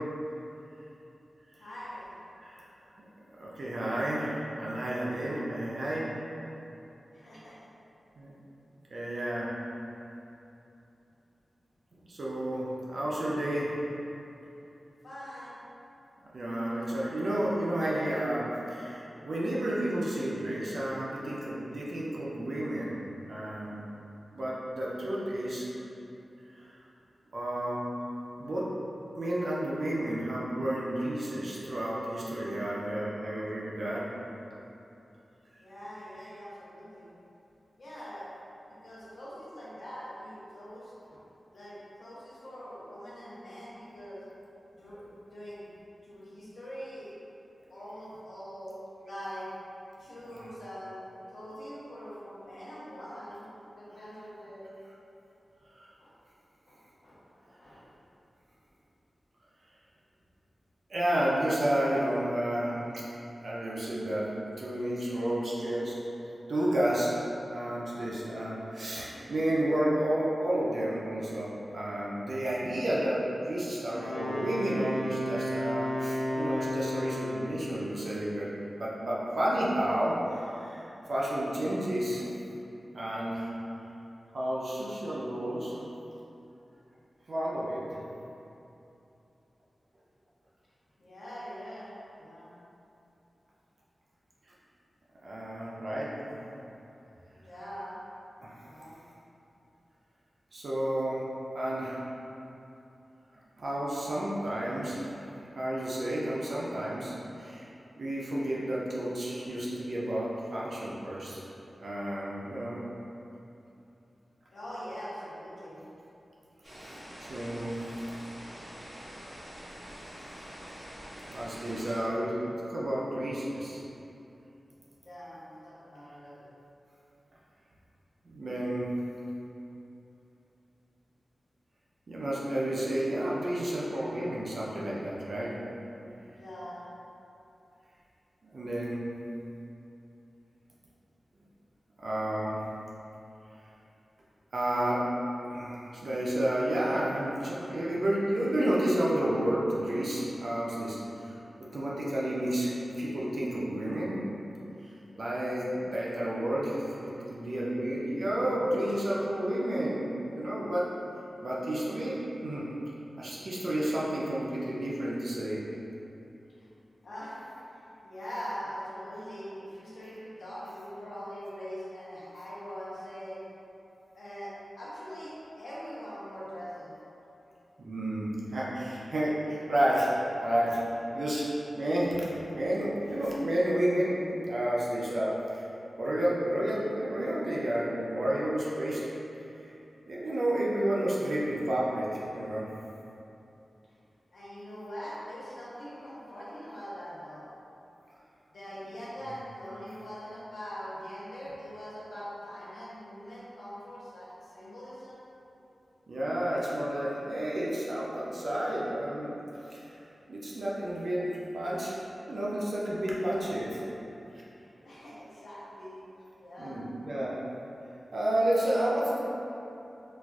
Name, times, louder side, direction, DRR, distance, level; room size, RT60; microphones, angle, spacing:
voice 1, 1.6-2.2 7.1-7.7 15.0-15.6 35.6-37.1 37.8-38.3 38.8-41.2 41.5-44.2 44.7-45.0 45.3-45.7 46.0-47.1 47.7-48.7 49.0-49.5 50.0-53.4 53.8-54.7 56.0-56.1 56.7-56.8 57.0-57.9 91.0-92.5 97.3-98.0 98.6-99.0 114.5-115.8 125.0-126.5 136.3-136.8 166.6-166.7 167.0-173.4 174.1-176.9 194.3-197.5 198.5-205.3 214.8-216.0 216.4-216.8, equal, 70° left, -8 dB, 0.8 m, -43 dB
voice 2, 3.3-6.1 8.2-8.3 8.9-9.5 12.1-13.7 16.3-23.8 24.3-25.7 26.5-26.7 27.3-27.8 28.4-28.7 29.2-34.1 50.3-50.5 55.7-55.9 60.9-63.0 63.4-64.3 64.6-66.0 66.5-78.5 78.8-80.1 80.6-82.3 82.9-83.5 84.3-85.8 87.3-88.1 95.2-96.4 98.4-98.6 100.5-101.2 101.5-102.0 103.6-105.1 105.6-107.7 108.0-111.4 111.8-112.8 116.7-116.9 117.3-117.8 121.3-122.3 122.7-123.8 128.2-128.9 132.1-135.5 138.5-139.0 142.0-142.6 144.5-145.1 145.4-151.4 151.7-154.2 155.2-160.9 161.4-162.7 163.2-165.6 177.8-180.1 180.4-180.8 181.1-181.5 181.8-185.6 186.0-189.0 190.1-192.7 199.2-199.3 206.1-209.4 209.7-209.9 210.3-211.3 211.5-212.0 212.3-213.8 216.6-217.3 218.1-219.2, right 1 dB, 65° right, -6 dB, 0.5 m, -31 dB
Wind instrument woodwind instrument, 73.9-77.6, left 1 dB, 40° left, 1.1 m, -33 dB
sound 1, 116.6-122.0, equal, 25° right, 1.1 m, -46 dB
4.2 x 2.4 x 2.3 m, 2.9 s
wide cardioid pair, 115°, 0 cm